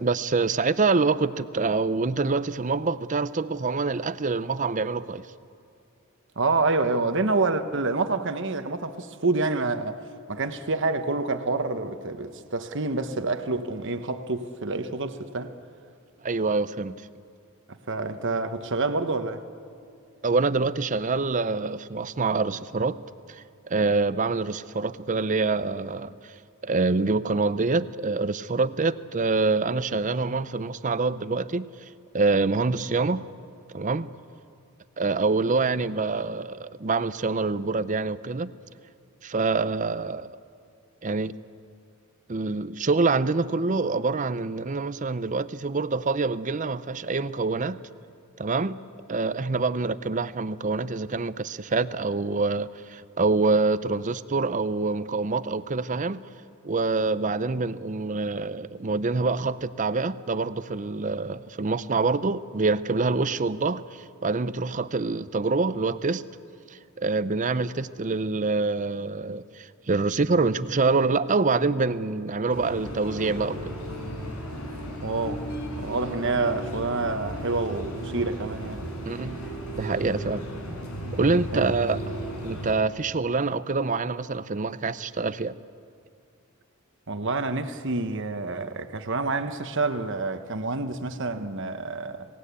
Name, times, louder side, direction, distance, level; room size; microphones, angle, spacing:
voice 1, 0.0-5.3 16.2-17.0 20.2-23.0 23.3-26.3 26.6-33.2 33.7-34.1 35.0-38.5 39.2-40.4 41.0-41.3 42.3-47.8 48.4-48.8 49.1-56.2 56.6-66.2 66.7-73.8 79.1-79.4 79.8-80.4 81.1-82.0 82.4-85.6, right 3 dB, 35° right, 0.6 m, -26 dB
voice 2, 6.4-10.0 10.3-15.5 17.9-19.4 75.0-75.5 75.8-78.8 81.2-81.7 87.1-92.2, right 3 dB, 55° right, 1.2 m, -27 dB
sound 1, 72.5-82.8, right 1 dB, 90° left, 5.1 m, -35 dB
27.5 x 19.0 x 8.3 m
head